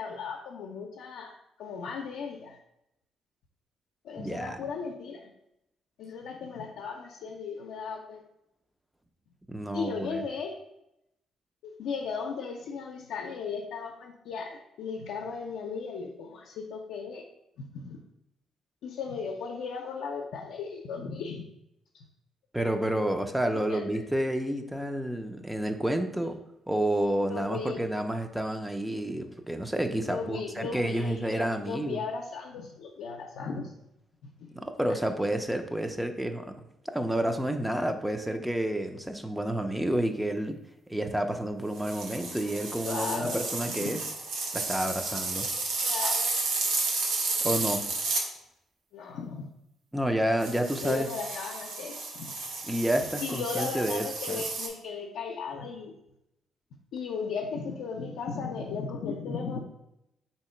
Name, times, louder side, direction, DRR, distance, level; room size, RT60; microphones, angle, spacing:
voice 1, 0.0-2.6 4.0-5.3 6.0-8.2 9.7-10.5 11.6-17.2 17.6-18.0 18.8-21.4 23.1-23.2 23.7-24.0 26.2-26.3 27.3-27.8 30.0-33.7 34.2-34.5 42.6-43.4 43.8-43.9 45.3-46.3 48.9-49.5 50.8-52.3 53.2-55.9 56.9-59.6, left 5 dB, 85° left, -1 dB, 0.5 m, -36 dB
voice 2, 4.2-4.6 9.5-10.2 22.5-26.4 26.7-32.0 34.5-40.6 40.9-44.0 44.5-45.5 47.4-47.8 49.9-51.1 52.7-54.4, right 1 dB, 5° right, 6 dB, 0.4 m, -30 dB
sound 1, 41.8-48.3 50.4-54.7, right 3 dB, 80° right, 0.8 m, -32 dB
3.7 x 2.8 x 4.3 m, 0.83 s
cardioid pair, 90°, 0 cm